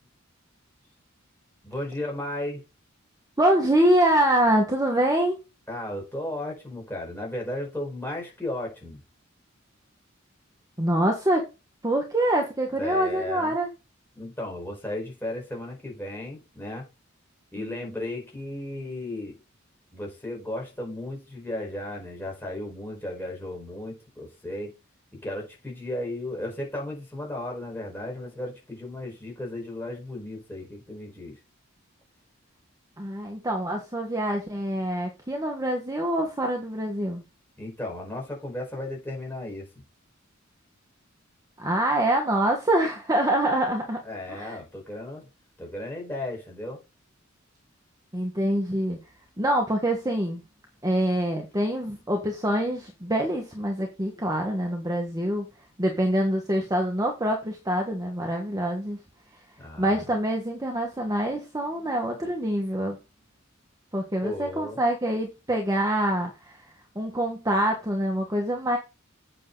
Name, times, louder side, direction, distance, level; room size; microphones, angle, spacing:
voice 1, 1.6-2.6 5.7-9.0 12.7-13.6 14.1-16.9 17.5-19.4 19.9-24.7 25.1-31.4 37.6-39.8 44.0-45.3 45.6-46.8 54.1-54.2 59.6-60.0 64.2-64.8, left 1 dB, 10° left, 4.8 m, -35 dB
voice 2, 3.4-5.4 10.8-11.4 11.8-13.7 17.6-17.7 33.0-37.2 41.6-44.0 44.3-44.6 48.1-49.0 49.4-50.4 50.8-55.5 55.8-59.0 59.8-63.0 63.9-68.8, right 1 dB, 15° right, 1.4 m, -25 dB
8.6 x 6.5 x 4.0 m
head